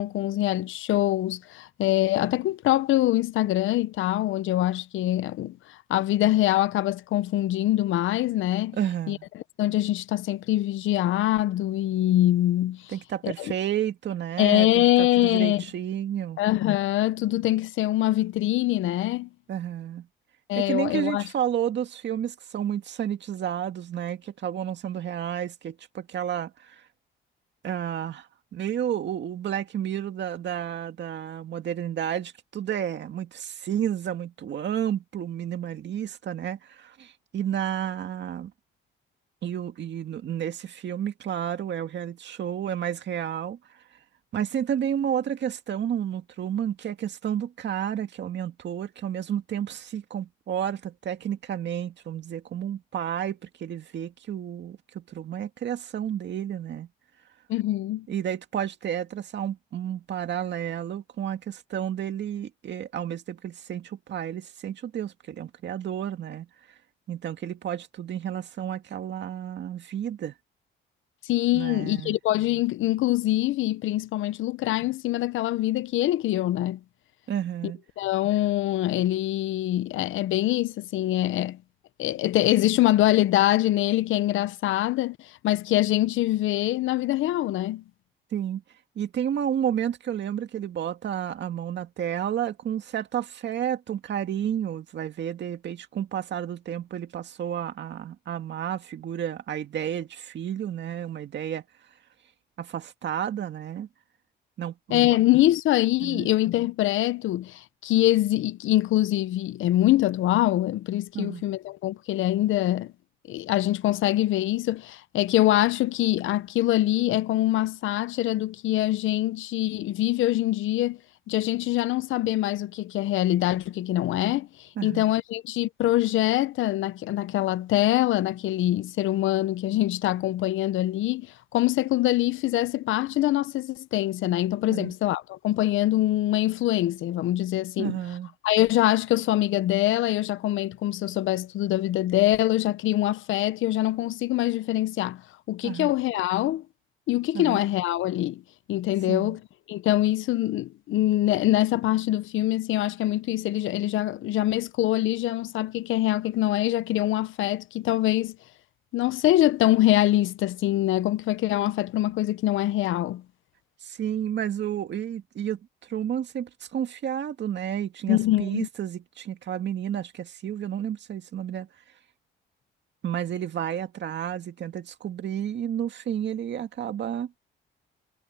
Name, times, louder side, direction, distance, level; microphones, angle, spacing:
voice 1, 0.0-5.6 5.9-8.8 9.1-9.2 9.6-12.9 13.2-13.5 14.4-15.6 16.4-19.3 20.5-21.2 57.5-58.1 71.2-76.8 78.0-81.6 82.0-85.2 85.4-87.8 104.9-112.9 113.3-121.0 121.3-138.0 138.4-145.2 145.5-146.6 147.1-148.4 148.7-149.4 149.7-158.4 158.9-163.2 168.1-168.7, left 15 dB, 80° left, 0.8 m, -24 dB
voice 2, 8.7-9.2 12.9-16.4 19.5-20.1 20.6-26.8 27.6-38.5 39.4-43.8 44.3-56.9 58.1-66.5 67.1-70.3 71.5-72.2 77.3-77.8 88.3-88.6 89.0-101.6 102.6-103.9 104.6-105.2 106.0-106.3 111.1-111.4 124.8-125.1 134.7-134.9 137.8-138.3 145.6-145.9 147.3-147.6 149.1-149.4 163.8-171.7 173.0-177.3, right 10 dB, 65° right, 2.1 m, -31 dB
cardioid pair, 90°, 20 cm